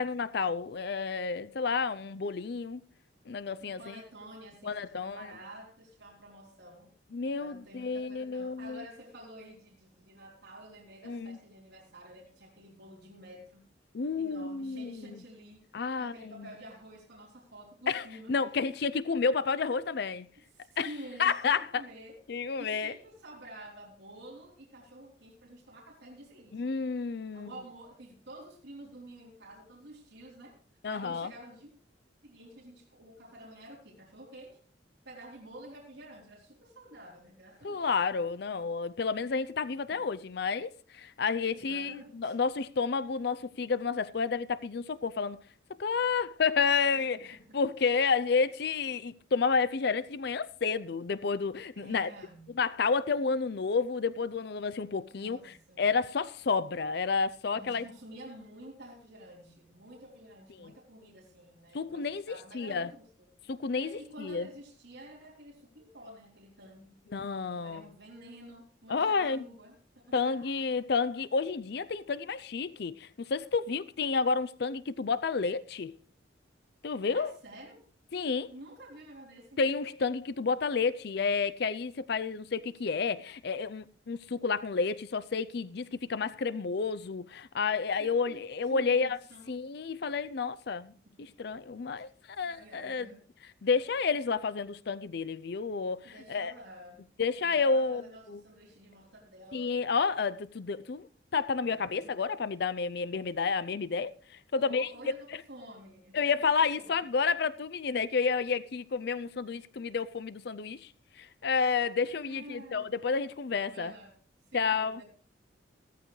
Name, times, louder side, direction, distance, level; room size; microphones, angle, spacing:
voice 1, 0.0-2.8 3.3-3.8 4.6-5.2 7.1-8.8 11.1-11.4 13.9-15.2 15.7-16.5 17.9-20.3 20.8-20.9 21.2-21.8 22.3-22.9 26.5-27.5 30.8-31.3 37.6-45.4 45.8-52.1 52.6-57.8 60.6-60.7 61.7-62.9 63.5-64.5 67.1-67.8 68.9-69.4 70.1-76.0 76.8-77.3 78.1-78.5 79.6-89.2 89.5-90.9 91.2-93.1 93.6-96.5 97.2-98.0 98.3-98.4 99.5-101.1 101.3-104.1 104.5-104.9 106.1-110.9 111.2-113.9 114.5-115.0, left 5 dB, 60° left, 0.5 m, -30 dB
voice 2, 3.6-6.9 7.4-13.7 14.2-15.6 16.0-18.3 20.5-22.2 22.6-26.6 27.3-30.6 30.9-31.7 32.2-34.6 35.0-37.9 39.9-40.0 41.5-42.3 47.0-47.6 51.7-52.6 55.1-55.9 57.5-63.3 63.7-67.0 67.5-70.7 77.1-77.8 78.5-79.6 88.0-88.4 88.7-89.5 91.0-91.3 92.4-93.2 96.0-97.0 97.4-99.8 101.6-102.2 104.5-106.4 106.7-107.0 112.3-113.0 113.7-114.2 114.5-115.0, right 1 dB, 75° right, 3.6 m, -50 dB
15.0 x 14.0 x 3.2 m
head